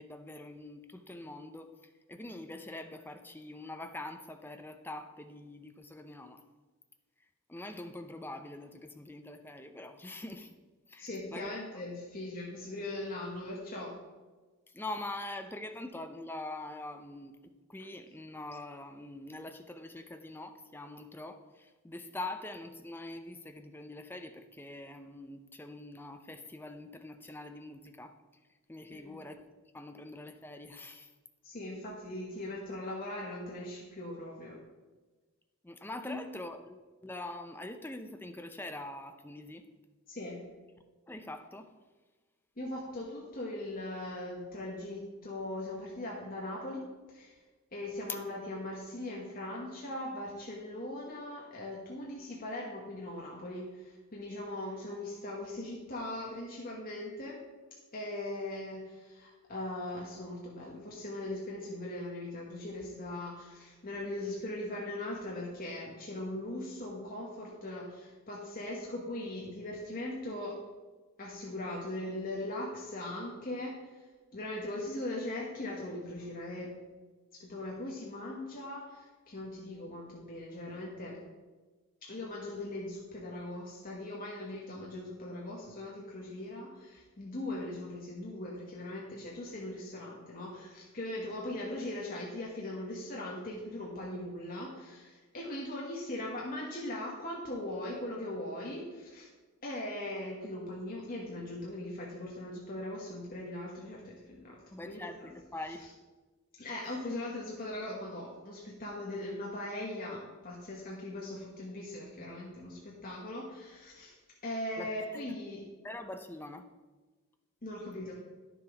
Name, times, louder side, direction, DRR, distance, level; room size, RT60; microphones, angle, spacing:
voice 1, 0.0-1.7 2.1-6.4 7.5-10.5 10.9-11.8 14.7-28.2 28.7-29.4 29.7-31.1 35.6-39.7 41.1-41.7 104.7-105.9 114.8-115.2 115.8-116.7, left 2 dB, 10° left, 7 dB, 0.5 m, -44 dB
voice 2, 11.0-13.9 28.9-29.2 31.4-34.6 36.1-36.2 40.1-40.4 42.6-46.8 47.1-47.4 47.7-57.4 57.9-70.6 71.2-76.7 77.4-81.2 82.1-99.3 99.6-104.6 104.8-105.3 106.6-114.2 114.4-115.6 117.6-118.1, left 1 dB, 40° left, -3 dB, 1.3 m, -40 dB
10.0 x 6.9 x 4.9 m, 1.3 s
head